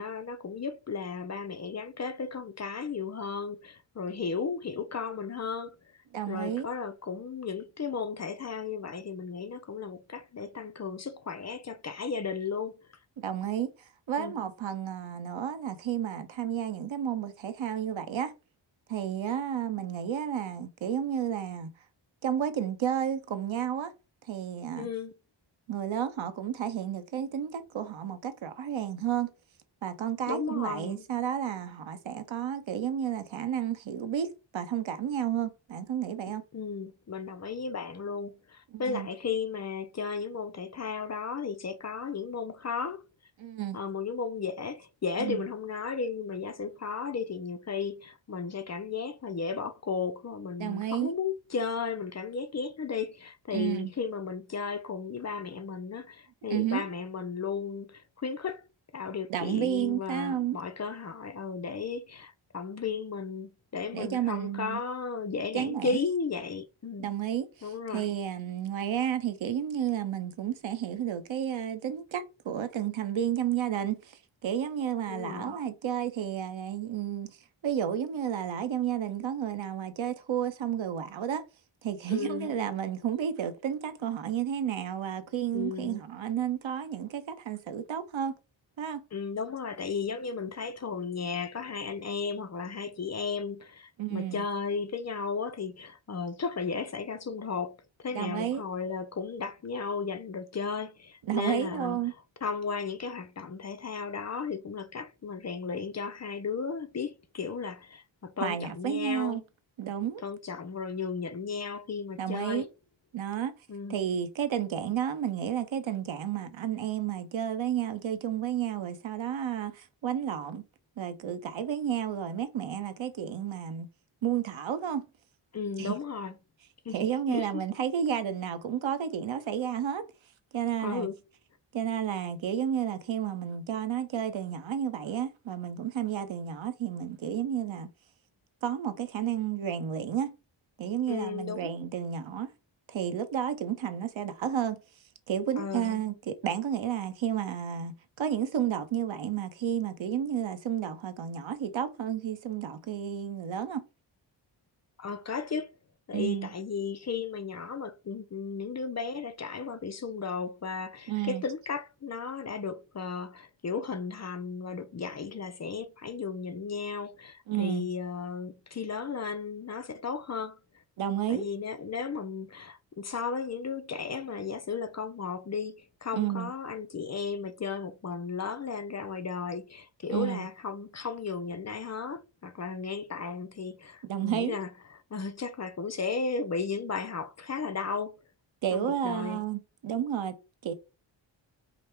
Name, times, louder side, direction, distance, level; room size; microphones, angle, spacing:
voice 1, 0.0-5.8 6.3-12.7 14.2-14.3 24.8-25.1 30.3-31.0 36.5-43.0 43.7-58.6 58.9-67.1 67.6-68.1 75.1-75.6 82.1-82.5 85.5-86.0 89.1-97.8 98.0-102.0 102.4-109.4 110.2-112.6 113.7-114.0 125.5-126.3 126.9-127.0 127.3-127.6 130.8-131.1 141.1-141.8 145.6-146.0 155.0-155.7 156.1-170.6 171.3-184.7 185.1-188.1 188.7-189.4, left 5 dB, 35° left, 0.5 m, -35 dB
voice 2, 6.1-6.7 13.2-13.7 14.1-18.3 18.9-21.7 22.2-23.9 24.3-24.9 25.7-29.3 29.8-36.4 38.7-39.1 43.4-43.8 45.2-45.4 50.6-51.2 53.5-53.9 56.5-56.8 59.3-60.6 63.9-64.8 65.5-66.0 67.0-77.4 77.6-81.4 81.8-88.4 88.8-89.0 94.0-94.4 98.1-98.7 101.2-102.1 108.4-109.4 109.8-110.2 112.2-112.7 113.1-113.5 113.9-120.6 121.0-123.9 124.2-125.1 125.8-126.0 126.9-130.0 130.5-131.1 131.7-137.9 138.6-140.3 140.8-142.5 142.9-144.8 145.3-153.8 156.1-156.5 161.1-161.4 167.5-167.9 171.0-171.5 176.1-176.5 180.1-180.4 184.0-184.6 188.6-190.3 190.6-190.7, right 9 dB, 85° right, 0.8 m, -31 dB
5.1 x 2.1 x 4.3 m
wide cardioid pair, 135°, 45 cm